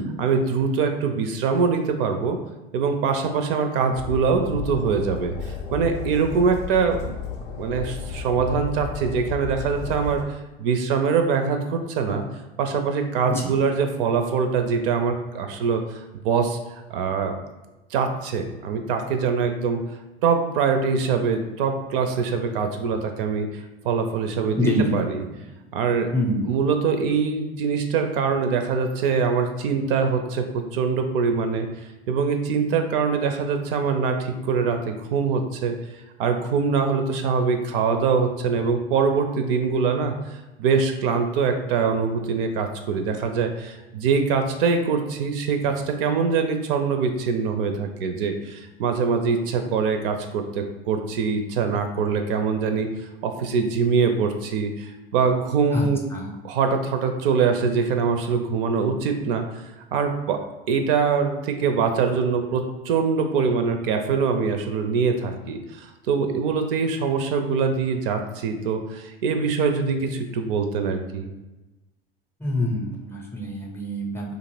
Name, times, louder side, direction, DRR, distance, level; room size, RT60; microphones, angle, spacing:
voice 1, 0.2-2.4 2.7-7.2 7.6-12.2 12.6-16.6 16.9-17.3 17.9-19.8 20.2-25.2 25.7-26.1 26.5-30.4 30.7-31.7 32.1-35.8 36.2-40.1 40.6-52.9 53.2-56.0 56.4-60.4 60.7-71.3, right 5 dB, 65° right, 6 dB, 0.4 m, -23 dB
Train, 3.9-10.2, left 6 dB, 70° left, 0.5 m, -33 dB
voice 2, 24.6-25.0 26.1-26.6 55.7-55.9 56.1-56.3 72.4-74.3, left 1 dB, 10° left, -1 dB, 0.5 m, -25 dB
2.5 x 2.4 x 3.1 m, 1.1 s
hypercardioid pair, 80°, 31 cm